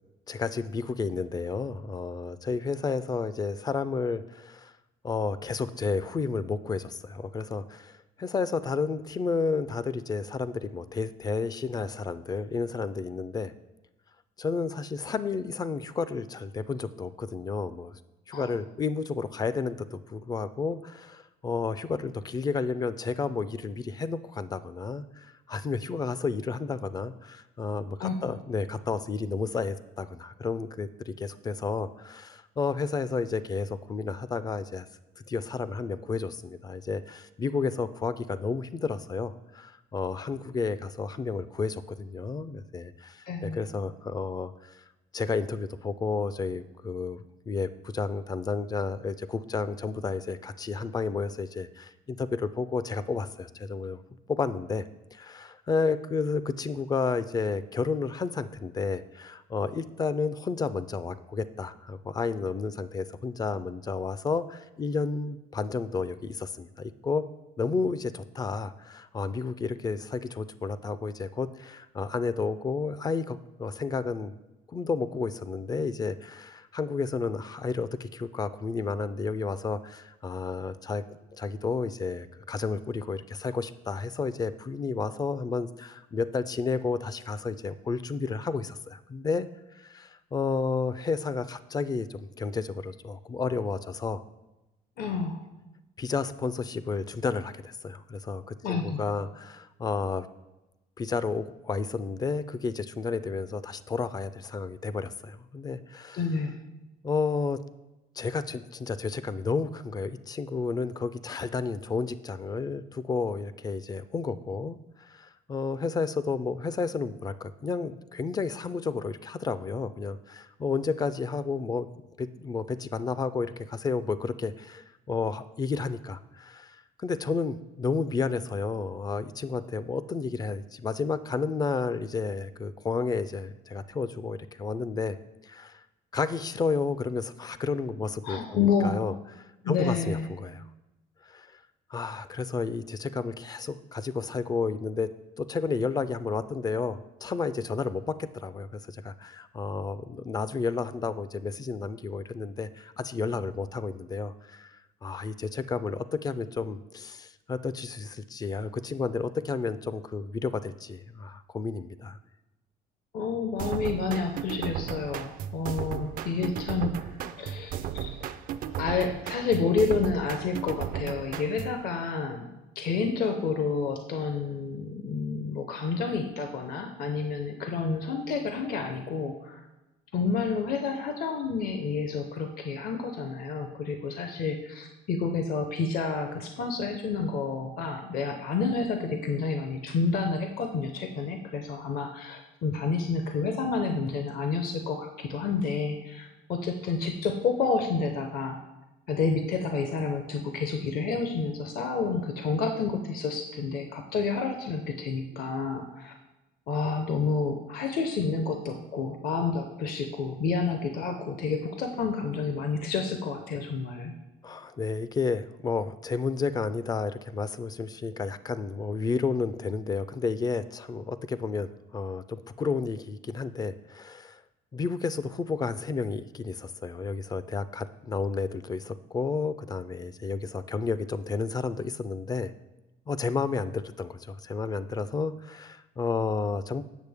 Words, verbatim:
제가 지금 미국에 있는데요. 어 저희 회사에서 이제 사람을 어 계속 제 후임을 못 구해 줬어요. 그래서 회사에서 다른 팀은 다들 이제 사람들이 뭐 대 대신할 사람들 이런 사람들이 있는데 저는 사실 삼 일 이상 휴가를 잘 내본 적도 없거든요. 뭐 휴가를 의무적으로 가야 되는데도 불구하고 어 휴가를 더 길게 가려면 제가 뭐 일을 미리 해 놓고 간다거나 아니면 휴가 가서 일을 한다거나 어 뭐 갔다 어. 네 갔다 와서 일이 너무 쌓였다거나 그런 것들이 계속돼서 어 회사에서 이제 계속 고민을 하다가 이제 드디어 사람을 한 명 구해 줬습니다. 이제 미국에서 구하기가 너무 힘들어서요. 어 한국에 가서 한 명을 구해 줬거든요. 그래서 네. 네 네. 그래서 어 제가 인터뷰도 보고 저희 그 위에 부장 담당자 이제 국장 전부 다 이제 같이 한 방에 모여서 이제 인터뷰를 보고 제가 뽑았어요. 최종으로 뽑았는데 에 그 그 친구가 이제 결혼을 한 상태인데 어 일단은 혼자 먼저 와 오겠다 하고 아이는 없는 상태에서 혼자 먼저 와서 일 년 반 정도 여기 있었습니다. 있고 "너무 이제 좋다. 아 미국이 이렇게 살기 좋을 줄 몰랐다." 하고 이제 곧 어 아내도 오고 아이 걱 어 생각은 꿈도 못 꾸고 있었는데 이제 한국에서는 '아이를 어떻게 키울까.' 고민이 많았는데 여기 와서 아 자 자기도 이제 그 '가정을 꾸리고 이렇게 살고 싶다.' 해서 이제 부인이 와서 한번 몇 달 지내고 다시 가서 이제 올 준비를 하고 있었어요. 근데 어 회사가 갑자기 좀 경제적으로 조금 어려워져서 어. 비자 스폰서십을 중단을 하게 됐어요. 그래서 그 어. 친구가 어 비자로 와 있었는데 그게 이제 중단이 되면서 다시 돌아가야 될 상황이 돼 버렸어요. 근데 네네. 어 제가 진 진짜 죄책감이 너무 큰 거예요. 이 친구는 거기 잘 다니는 좋은 직장을 두고 이렇게 이제 온 거고 어 회사에서도 뭐 회사에서는 뭐랄까 그냥 굉장히 사무적으로 이렇게 하더라고요. 그냥 "어 언제까지 하고 뭐 배 뭐 배지 반납하고 이렇게 가세요." 뭐 그렇게 어 얘기를 하니까. 근데 저는 너무 미안해서요. 아 이 친구한테 뭐 어떤 얘기를 해야 될지 마지막 가는 날 이제 그 공항에 이제 제가 태워 주고 이렇게 왔는데 "가기 싫어요." 그러면서 막 그러는 그 모습을 보니까요. 어머. 너무 가슴이 아픈 네. 거예요. 아 그래서 이 죄책감을 계속 가지고 살고 있는데 또 최근에 연락이 한번 왔던데요. 차마 이제 전화를 못 받겠더라고요. 그래서 제가 어 나중에 연락한다고 이제 메시지는 남기고 이랬는데 아직 연락을 못 하고 있는데요. 아 이 죄책감을 어떻게 하면 좀 어 떨칠 수 있을지 아 그 친구한테는 어떻게 하면 좀 그 위로가 될지 아 고민입니다. 어 마음이 많이 아프시겠어요. 어 이게 참 알 사실 머리로는 아실 것 같아요. 이게 회사가 개인적으로 어떤 음 뭐 감정이 있다거나 아니면은 그런 선택을 한 게 아니고 정말로 회사 사정에 의해서 그렇게 한 거잖아요. 그리고 사실 미국에서 비자 그 스폰서 해 주는 거가 내가 많은 회사들이 굉장히 많이 중단을 했거든요, 최근에. 그래서 아마 좀 다니시는 그 회사만의 문제는 아니었을 것 같기도 한데 어쨌든 직접 뽑아 오신 데다가 아 내 밑에다가 이 사람을 두고 계속 일을 해 오시면서 쌓아온 그 정 같은 것도 있었을 텐데 갑자기 하루아침에 그렇게 되니까 와 너무 해줄 수 있는 것도 없고 마음도 아프시고 미안하기도 하고 되게 복잡한 감정이 많이 드셨을 것 같아요 정말. 네. 이게 뭐 "제 문제가 아니다." 이렇게 말씀을 주시니까 약간 뭐 위로는 되는데요. 근데 이게 참 어떻게 보면 어 좀 부끄러운 얘기이긴 한데 미국에서도 후보가 한 세 명이 있긴 있었어요. 여기서 대학 갓 나온 애들도 있었고 그다음에 이제 여기서 경력이 좀 되는 사람도 있었는데 어 제 마음에 안 들었던 거죠. 제 마음에 안 들어서 어 정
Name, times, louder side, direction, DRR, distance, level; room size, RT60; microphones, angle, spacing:
voice 1, 0.3-4.7 5.0-13.5 14.4-18.0 18.3-34.9 35.3-44.8 45.1-54.0 54.3-67.2 67.6-74.3 74.7-89.5 89.7-94.2 96.0-100.3 101.0-106.2 107.0-107.6 108.2-121.9 122.2-135.2 135.4-135.8 136.1-140.6 141.2-141.5 141.9-145.1 145.4-162.2 214.4-224.4 224.7-232.5 233.1-236.8, left 4 dB, 25° left, 15 dB, 0.3 m, -31 dB
voice 2, 28.0-28.3 43.3-43.7 95.0-95.4 98.6-99.0 106.1-106.5 138.2-139.0 139.6-140.3 163.1-168.2 168.8-172.5 172.8-179.7 180.1-198.6 199.1-206.1 206.7-214.1, left 5 dB, 60° left, 6 dB, 0.7 m, -29 dB
sound 1, 163.6-171.8, right 10 dB, 55° right, 0.4 m, -35 dB
8.2 x 6.3 x 3.5 m, 1.0 s
cardioid pair, 110°, 17 cm